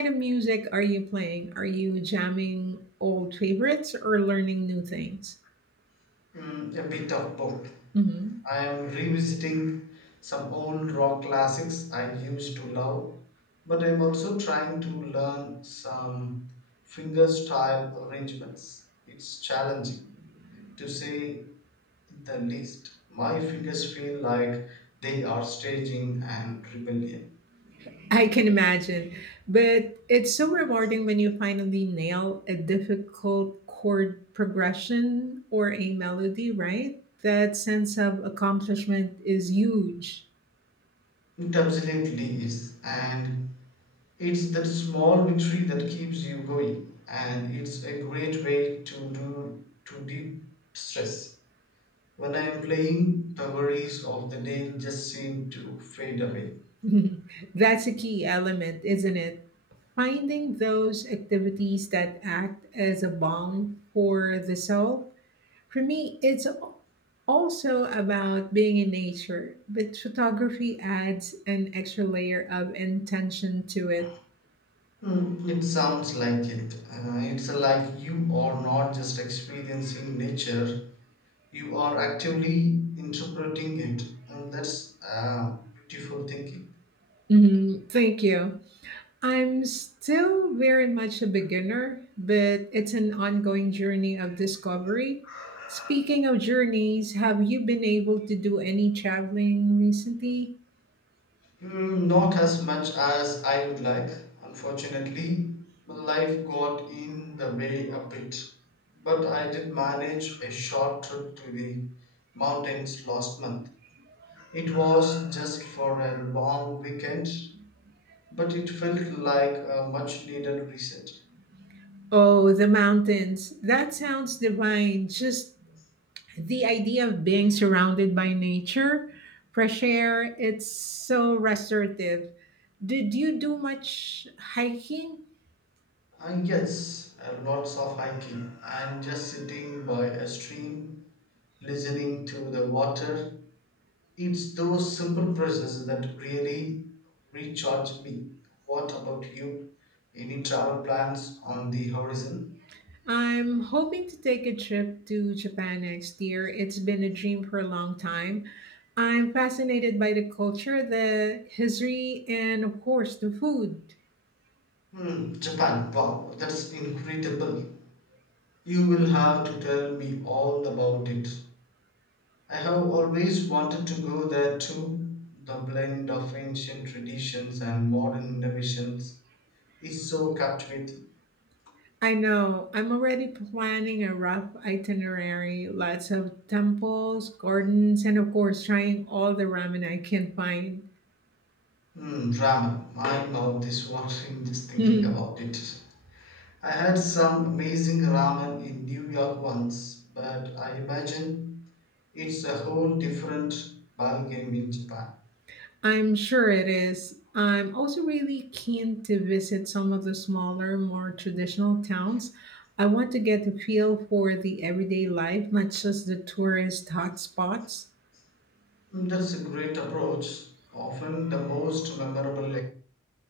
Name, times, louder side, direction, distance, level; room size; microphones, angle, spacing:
voice 1, 0.0-5.3 7.9-8.4 20.4-20.8 27.8-36.9 37.2-40.2 56.8-59.4 60.0-65.0 65.7-66.7 67.3-74.1 87.3-95.2 95.4-100.5 121.7-125.4 126.4-132.2 132.8-135.2 153.1-163.8 182.0-190.8 194.8-195.2 205.5-217.8, right 2 dB, 50° right, 1.1 m, -26 dB
voice 2, 6.3-7.8 8.4-13.2 13.7-16.4 16.9-18.8 19.1-20.0 20.8-21.5 22.1-22.8 23.1-27.3 41.4-43.5 44.2-50.4 50.7-51.3 52.2-56.5 74.0-74.1 75.0-80.9 81.5-85.6 85.9-86.6 95.3-95.9 101.6-108.5 109.0-111.9 112.3-113.7 114.4-117.5 118.3-121.2 136.2-141.0 141.6-143.4 144.2-146.9 147.3-148.3 148.7-149.6 150.1-152.5 164.9-167.8 168.7-171.4 172.5-179.1 179.8-181.0 191.9-195.8 196.1-201.6 202.1-205.1 218.9-222.6, left 2 dB, 85° left, 3.2 m, -29 dB
14.0 x 5.8 x 4.5 m
head